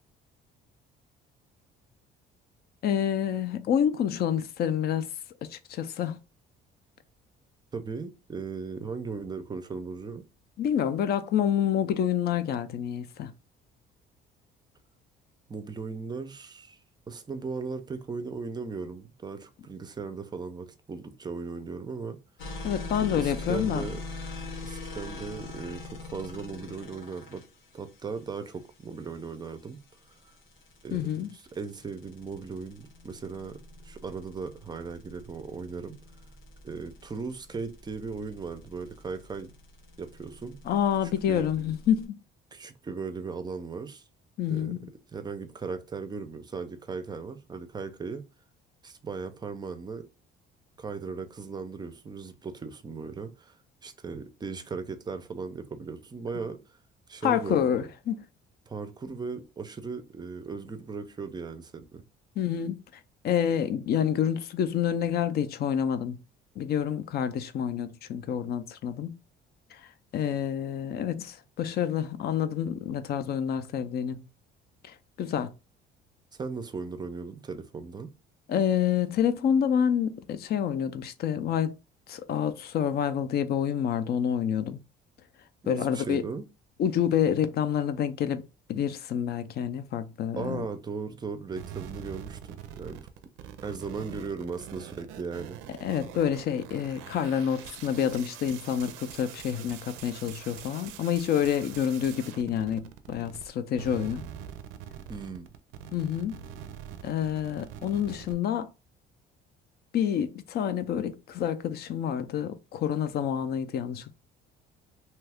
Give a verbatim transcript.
Ee, oyun konuşalım isterim biraz açıkçası. Tabii. Ee, hangi oyunları konuşalım Burcu? Bilmiyorum, böyle aklıma mo- mobil oyunlar geldi niyeyse. Mobil oyunlar. Aslında bu aralar pek oyunu oynamıyorum. Daha çok bilgisayarda falan vakit buldukça oyun oynuyorum ama Evet, ben de öyle yapıyorum eskiden da. de eskiden de e, çok fazla mobil oyun oynardım. Hatta daha çok mobil oyun oynardım. Ee, Hı hı. En sevdiğim mobil oyun mesela şu arada da hala girerim o- oynarım. Ee, True Skate diye bir oyun vardı. Böyle kaykay yapıyorsun. Aa, Küçük bir biliyorum. küçük bir böyle bir alan var. Hı Ee, hı. Herhangi bir karakter görünmüyor. Sadece kaykay var. Hani kaykayı işte bayağı parmağınla kaydırarak hızlandırıyorsun, zıplatıyorsun böyle. İşte değişik hareketler falan yapabiliyorsun. Bayağı şey böyle Parkour. parkur ve aşırı e, özgür bırakıyordu yani seni. Hı hı. Ee, yani görüntüsü gözümün önüne geldi, hiç oynamadım. Biliyorum, kardeşim oynuyordu çünkü oradan hatırladım. Ee, evet, başarılı, anladım ne tarz oyunlar sevdiğini. Güzel. Sen nasıl oyunlar oynuyordun telefonda? Ee, telefonda ben şey oynuyordum işte, Whiteout Survival diye bir oyun vardı, onu oynuyordum. Böyle Nasıl bir arada şeydi bir o? ucube reklamlarına denk gelebilirsin belki, hani farklı. Aa, doğru doğru, reklamını görmüştüm. Yani her zaman görüyorum aslında, sürekli yani. e, Evet, böyle şey, e, karların ortasında bir adam işte insanları kurtarıp şehrine katmaya çalışıyor falan. Ama hiç öyle göründüğü gibi değil yani, bayağı strateji oyunu. Hmm. Hı hı. Ee, onun dışında bir, bir tane böyle kız arkadaşım vardı. Korona zamanıydı yanlış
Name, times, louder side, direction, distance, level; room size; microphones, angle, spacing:
voice 1, 2.8-5.1 5.4-6.2 10.6-13.3 22.6-23.8 30.9-31.3 40.7-42.2 44.4-44.9 57.2-58.2 62.4-62.8 63.2-66.2 66.6-69.2 69.7-69.8 70.1-74.2 75.2-75.5 78.5-81.7 82.1-84.8 85.7-86.2 86.8-88.4 88.7-90.6 95.8-104.2 105.9-106.4 107.0-108.7 109.9-114.1, left 9 dB, 50° left, 0.4 m, -28 dB
voice 2, 7.7-10.2 15.5-22.2 22.9-24.0 24.6-27.5 27.7-29.8 30.1-30.2 30.8-36.0 36.6-39.5 40.0-40.6 41.0-41.5 42.5-44.0 44.5-44.7 45.1-48.2 48.8-50.1 50.8-53.6 53.8-56.6 57.1-57.7 58.7-62.0 76.3-78.1 85.6-86.4 90.4-93.0 93.6-95.6 105.1-105.5, right 4 dB, 20° right, 0.4 m, -37 dB
sound 1, 22.4-42.0, left 2 dB, 75° left, 0.9 m, -43 dB
sound 2, 91.5-103.5 103.7-108.3, right 9 dB, 90° right, 0.5 m, -44 dB
2.8 x 2.3 x 3.3 m
cardioid pair, 115°, 20 cm